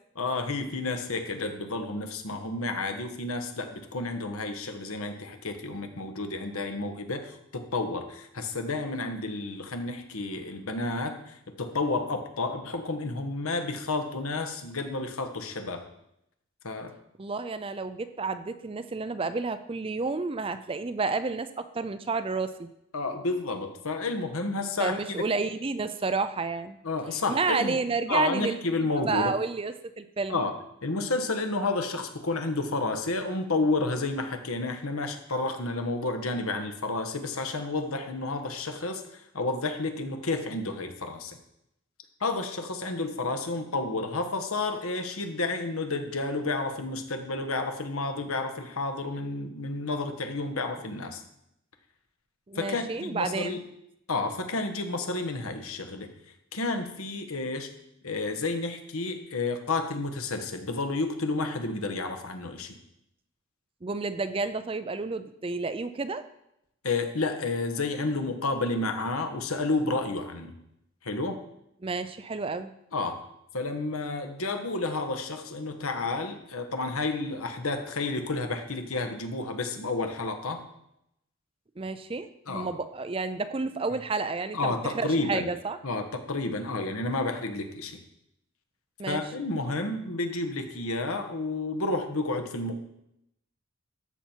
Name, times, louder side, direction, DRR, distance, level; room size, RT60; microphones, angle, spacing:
voice 1, 0.2-15.9 16.6-16.9 22.9-25.2 26.8-27.8 28.1-29.4 30.3-30.5 30.8-41.4 42.2-51.2 52.5-53.6 54.1-56.1 56.5-57.7 58.0-62.8 66.8-70.5 71.0-71.4 72.9-73.2 73.5-80.6 82.5-82.7 84.5-85.5 85.8-88.0 89.1-92.8, left 3 dB, 75° left, 6 dB, 1.3 m, -31 dB
voice 2, 17.2-22.7 24.8-26.8 27.3-28.6 29.1-30.4 52.5-53.6 63.8-66.2 71.8-72.7 81.8-85.8 89.0-89.2, right 4 dB, 25° right, 11 dB, 0.4 m, -30 dB
13.0 x 7.1 x 4.5 m, 0.81 s
head